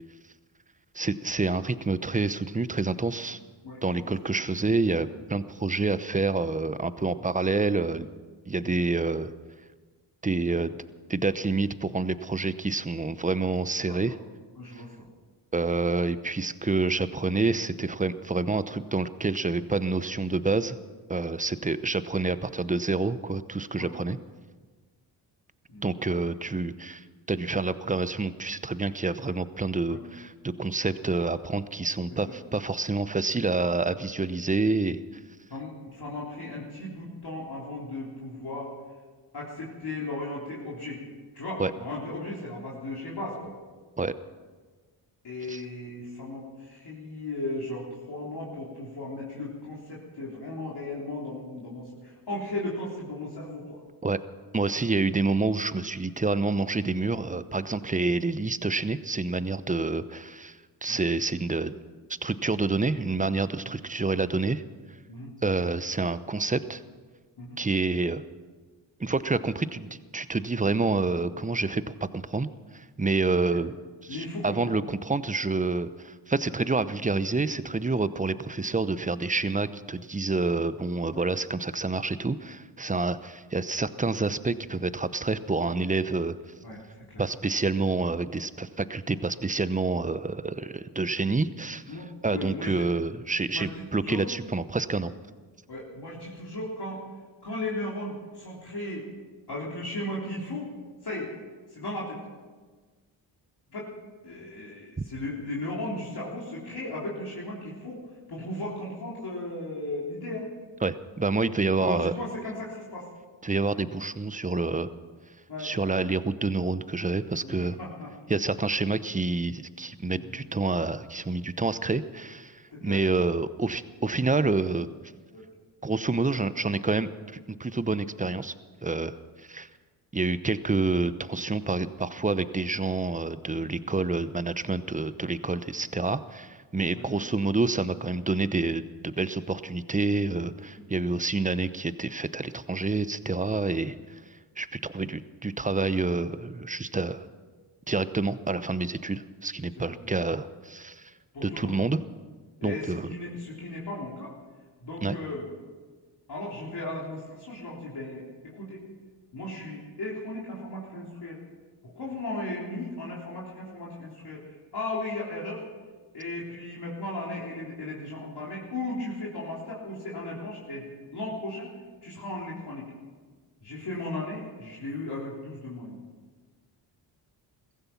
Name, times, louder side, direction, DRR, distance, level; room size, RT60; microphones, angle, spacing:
voice 1, 0.9-3.4 3.8-8.1 8.5-9.3 10.2-10.7 11.1-14.2 14.7-14.8 15.5-20.8 21.1-24.2 25.8-35.0 41.6-41.7 44.0-44.1 45.5-45.6 54.0-54.2 54.5-61.8 62.2-64.6 65.4-66.8 67.6-68.2 69.0-71.9 72.3-73.7 74.0-86.4 87.2-92.0 92.2-95.1 105.0-105.1 110.8-112.2 113.4-114.9 115.6-117.8 118.3-124.9 125.8-128.5 128.8-129.2 129.5-129.7 130.1-144.0 144.6-147.3 147.9-151.1 151.4-152.0 152.6-153.1 155.0-155.2, right 3 dB, 15° right, 14 dB, 0.8 m, -28 dB
voice 2, 3.6-4.1 7.1-7.3 8.6-8.8 13.8-14.2 14.6-14.9 23.7-23.9 25.7-26.0 29.9-30.0 30.5-30.6 32.3-32.4 35.5-38.7 39.3-41.0 41.3-43.5 45.2-53.8 60.9-61.0 65.1-65.3 67.4-67.6 73.5-73.6 74.1-74.7 81.1-81.2 86.6-87.2 91.9-92.8 93.5-94.3 95.7-97.0 97.4-99.1 99.5-100.7 101.0-101.3 101.7-102.2 103.7-103.9 104.2-108.0 108.3-110.5 111.8-113.1 115.5-115.7 117.4-118.1 120.1-120.3 122.7-123.0 125.3-125.4 133.5-134.0 134.6-134.8 135.9-136.2 136.9-137.1 140.7-140.9 149.8-150.0 151.3-151.8 152.6-154.3 154.8-155.4 156.3-158.8 159.3-161.4 161.8-164.4 164.7-165.6 166.1-171.7 172.0-172.9 173.6-176.0, left 2 dB, 50° left, -4 dB, 3.6 m, -36 dB
15.5 x 15.0 x 5.9 m, 1.4 s
supercardioid pair, 45°, 50 cm